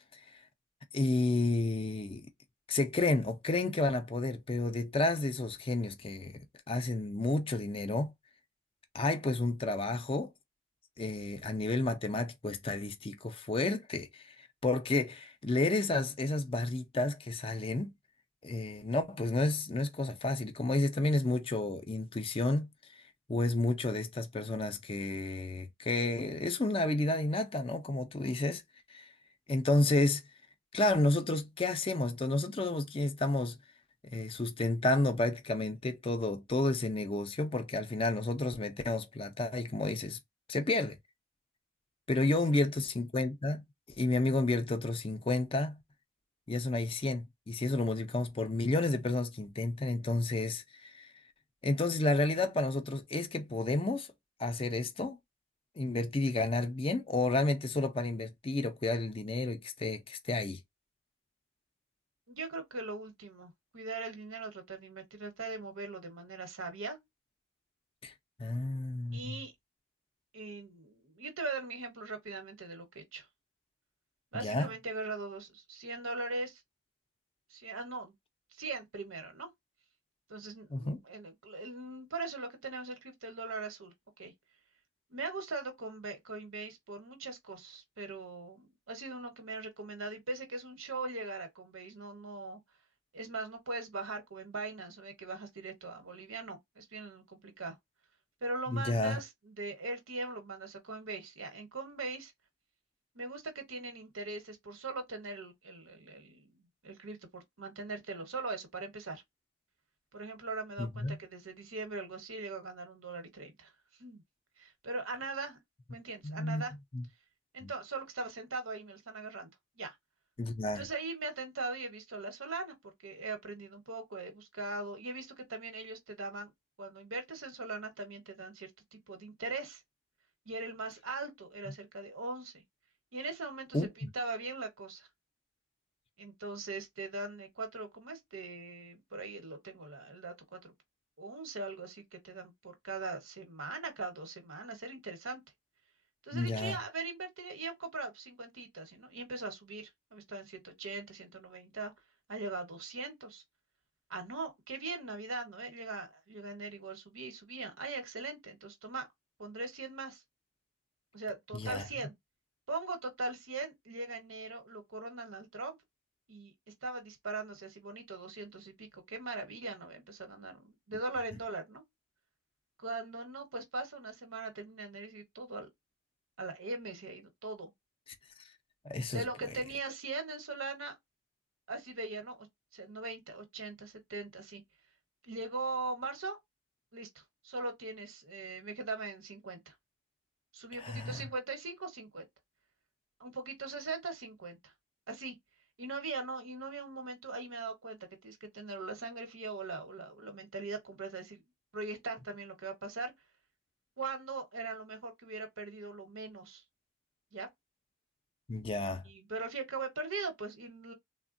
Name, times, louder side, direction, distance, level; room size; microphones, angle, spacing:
voice 1, 0.9-2.2 2.7-6.4 6.7-8.1 8.9-10.3 11.0-17.9 18.4-23.0 23.3-28.6 28.9-29.1 29.5-30.2 30.7-33.6 34.0-40.2 40.5-41.0 42.1-43.6 44.0-45.8 46.5-51.1 51.6-54.1 54.4-55.2 55.8-60.6 68.0-68.1 68.4-69.4 74.3-74.7 80.7-81.0 98.7-99.2 110.8-111.2 116.2-116.6 116.9-117.1 117.6-117.7 120.4-120.8 133.7-133.9 146.3-146.8 161.5-161.8 178.8-179.2 190.8-191.3 208.5-209.0, left 2 dB, 25° left, 0.4 m, -31 dB
voice 2, 62.3-67.0 69.1-69.5 70.3-73.3 74.3-76.6 77.5-78.1 78.5-79.5 80.3-84.3 85.1-92.6 93.1-97.8 98.4-102.3 103.1-109.2 110.1-113.7 114.0-114.2 114.6-115.6 115.9-116.7 117.5-119.9 120.7-126.5 126.8-129.8 130.5-132.6 133.1-135.1 136.2-140.7 141.2-145.4 146.2-151.9 152.3-153.4 154.1-159.1 159.4-160.2 161.1-162.1 162.7-165.8 166.3-166.5 166.8-171.8 172.8-175.7 176.4-177.7 179.1-180.9 181.7-182.5 182.7-184.6 185.2-186.4 186.9-189.7 190.5-192.3 193.2-194.7 195.1-195.4 195.8-201.4 201.7-203.1 204.0-206.6 207.3-207.5 208.7-210.9, right 3 dB, 80° right, 1.0 m, -40 dB
3.4 x 2.1 x 2.5 m
head